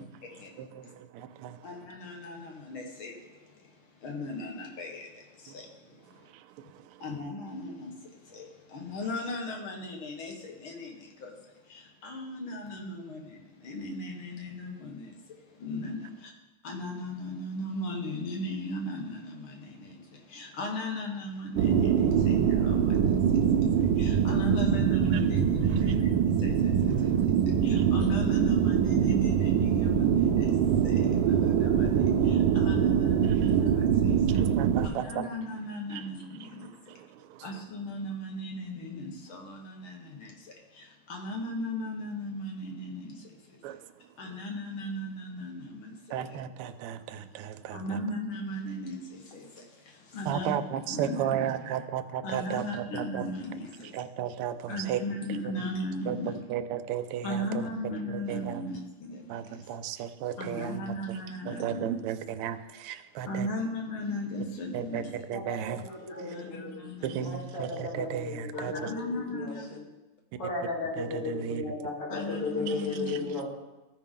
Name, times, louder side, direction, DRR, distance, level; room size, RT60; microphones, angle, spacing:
voice 1, 0.0-0.9 1.6-6.3 7.0-16.3 16.6-34.3 34.8-37.0 37.4-43.8 44.2-46.4 47.7-50.6 50.9-51.4 52.2-54.0 54.7-56.4 57.2-59.7 60.4-62.0 63.3-65.1 66.1-67.4 68.5-69.8 72.1-73.3, left 1 dB, 70° left, 1 dB, 2.1 m, -37 dB
voice 2, 0.6-1.8 5.5-5.6 6.1-7.0 24.5-24.7 25.1-25.2 25.7-26.0 26.9-27.3 27.7-27.9 33.2-33.6 34.3-35.3 35.9-36.1 36.4-37.6 43.6-44.2 46.1-48.0 50.3-53.2 53.9-55.0 56.1-57.7 58.1-58.6 59.3-61.2 61.5-63.5 64.7-65.9 66.2-66.4 67.0-68.9 71.0-71.6 72.7-73.2, right 9 dB, 90° right, 11 dB, 1.5 m, -35 dB
sound 1, 21.6-34.9, right 8 dB, 70° right, 1.2 m, -24 dB
voice 3, 65.3-66.9 67.2-69.8 70.4-73.5, left 3 dB, 90° left, -6 dB, 3.7 m, -35 dB
14.5 x 5.2 x 3.7 m, 1.1 s
omnidirectional pair, 2.4 m